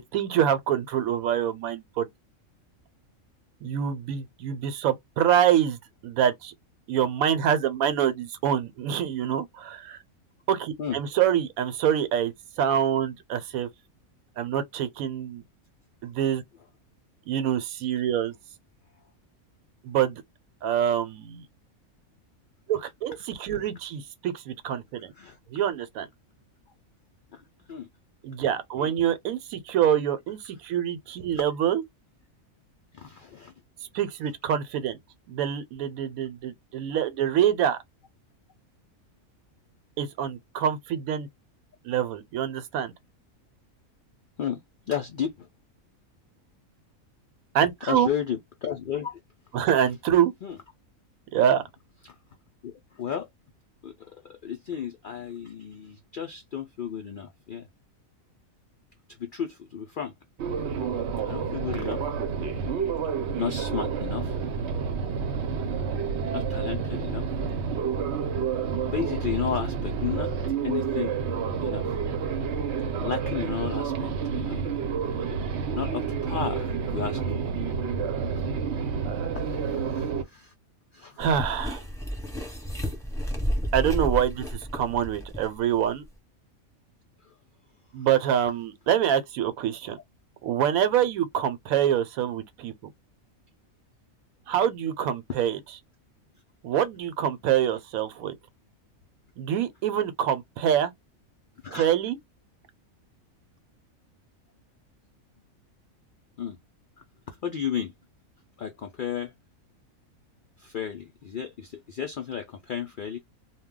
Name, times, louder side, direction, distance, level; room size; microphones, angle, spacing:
voice 1, 0.0-2.1 3.6-5.8 6.0-6.5 6.9-10.0 10.5-12.3 12.6-13.7 14.4-15.4 16.0-16.4 17.3-18.3 19.8-20.2 20.6-21.5 22.7-25.1 25.5-26.1 28.2-31.8 33.9-35.0 35.3-37.8 40.0-41.3 41.8-42.9 47.5-48.1 49.5-50.3 51.3-51.6 81.2-81.8 83.7-86.0 87.9-90.0 90.4-92.7 94.5-95.6 96.6-98.3 99.4-100.9 101.7-102.2, right 9 dB, 85° right, 1.0 m, -25 dB
voice 2, 32.9-33.5 44.4-44.6 44.9-45.5 47.9-49.2 49.6-49.7 50.4-50.5 52.0-52.1 52.6-53.2 53.8-53.9 54.2-57.7 59.2-60.1 61.2-62.0 63.3-64.3 66.3-67.3 68.1-68.3 68.9-70.3 70.6-71.1 71.6-71.8 73.0-74.1 74.4-74.6 75.8-77.4 79.3-80.5 80.9-81.2 101.6-101.9 106.4-106.6 107.3-107.9 108.6-109.3 110.6-113.2, left 8 dB, 75° left, 0.4 m, -33 dB
sound 1, 60.4-80.2, right 6 dB, 60° right, 0.8 m, -29 dB
sound 2, 81.2-85.8 86.0-86.1, equal, 5° left, 0.9 m, -31 dB
2.3 x 2.1 x 3.6 m
omnidirectional pair, 1.4 m